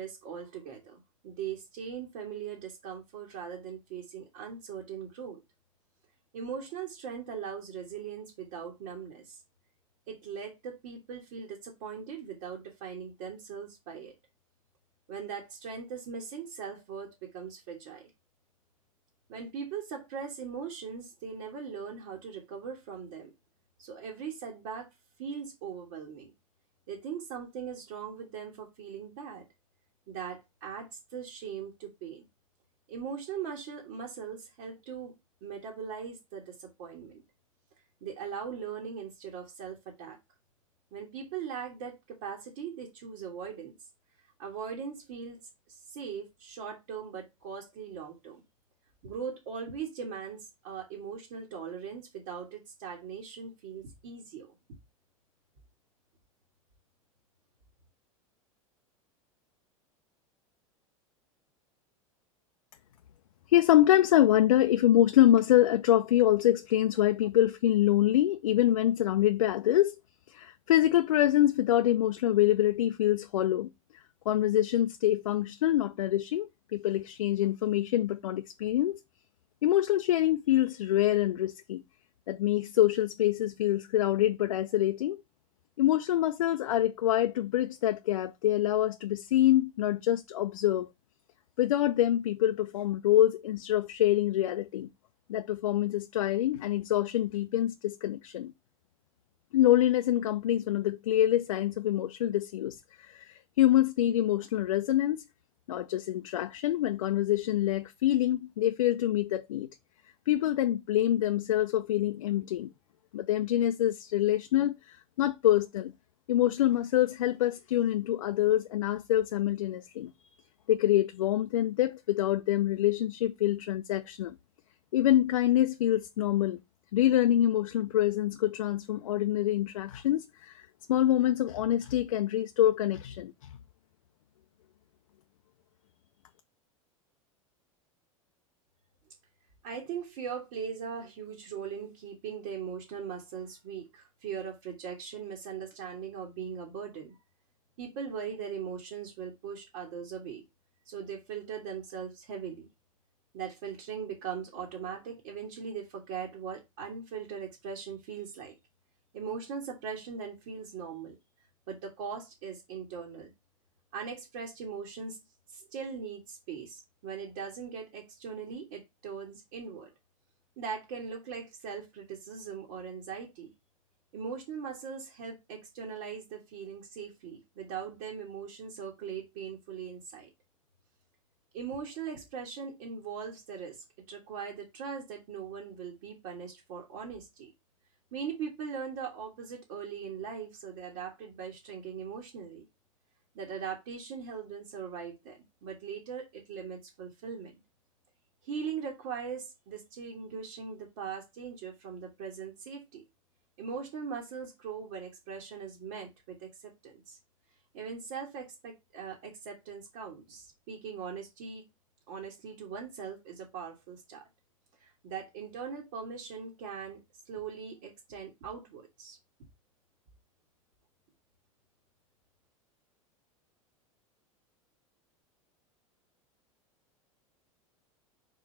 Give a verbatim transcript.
risk altogether. They stay in familiar discomfort rather than facing uncertain growth. Emotional strength allows resilience without numbness. It let the people feel disappointed without defining themselves by it. When that strength is missing, self worth becomes fragile. When people suppress emotions, they never learn how to recover from them. So every setback feels overwhelming. They think something is wrong with them for feeling bad. That adds the shame to pain. Emotional muscle, muscles help to metabolize the disappointment. They allow learning instead of self attack. When people lack that capacity, they choose avoidance. Avoidance feels safe short term but costly long term. Growth always demands uh, emotional tolerance, without it, stagnation feels easier. Here, sometimes I wonder if emotional muscle atrophy also explains why people feel lonely even when surrounded by others. Physical presence without emotional availability feels hollow. Conversations stay functional, not nourishing. People exchange information but not experience. Emotional sharing feels rare and risky. That makes social spaces feel crowded but isolating. Emotional muscles are required to bridge that gap. They allow us to be seen, not just observe. Without them, people perform roles instead of sharing reality. That performance is tiring and exhaustion deepens disconnection. Loneliness in company is one of the clearest signs of emotional disuse. Humans need emotional resonance, not just interaction. When conversation lack feeling, they fail to meet that need. People then blame themselves for feeling empty. But the emptiness is relational, not personal. Emotional muscles help us tune into others and ourselves simultaneously. They create warmth and depth. Without them, relationship feel transactional. Even kindness feels normal. Relearning emotional presence could transform ordinary interactions. Small moments of honesty can restore connection. I think fear plays a huge role in keeping the emotional muscles weak. Fear of rejection, misunderstanding, or being a burden. People worry their emotions will push others away, so they filter themselves heavily. That filtering becomes automatic. Eventually, they forget what unfiltered expression feels like. Emotional suppression then feels normal, but the cost is internal. Unexpressed emotions still need space. When it doesn't get externally, it turns inward. That can look like self criticism or anxiety. Emotional muscles help externalize the feelings safely. Without them, emotions circulate painfully inside. Emotional expression involves the risk. It requires the trust that no one will be punished for honesty. Many people learn the opposite early in life, so they adapted by shrinking emotionally. That adaptation helped them survive then, but later it limits fulfillment. Healing requires distinguishing the past danger from the present safety. Emotional muscles grow when expression is met with acceptance. Even self acceptance counts. Speaking honesty, honestly to oneself is a powerful start. That internal permission can slowly extend outwards.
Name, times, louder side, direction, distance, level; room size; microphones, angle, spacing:
voice 1, 0.0-5.4 6.3-9.4 10.1-14.1 15.1-18.1 19.3-23.3 23.8-24.9 25.2-26.3 26.9-29.5 30.1-32.3 32.9-35.1 35.4-37.2 38.0-40.2 40.9-43.7 44.4-48.4 49.0-54.5 139.6-147.2 147.8-150.4 150.8-152.7 153.3-158.5 159.1-161.2 161.7-163.3 163.9-165.2 165.5-169.9 170.6-173.5 174.1-180.3 181.5-187.5 188.1-192.7 193.3-197.6 198.4-203.0 203.6-207.2 207.7-211.6 212.1-214.2 214.8-219.2, right 6 dB, 60° right, 1.8 m, -40 dB
voice 2, 63.5-69.9 70.3-73.7 74.3-79.0 79.6-81.8 82.3-85.2 85.8-90.9 91.6-94.9 95.3-98.5 99.5-105.2 105.7-109.7 110.3-112.7 113.1-115.9 116.3-120.1 120.7-124.3 124.9-126.6 126.9-133.5, left 13 dB, 70° left, 0.5 m, -26 dB
4.5 x 3.9 x 5.6 m
hypercardioid pair, 90°, 18 cm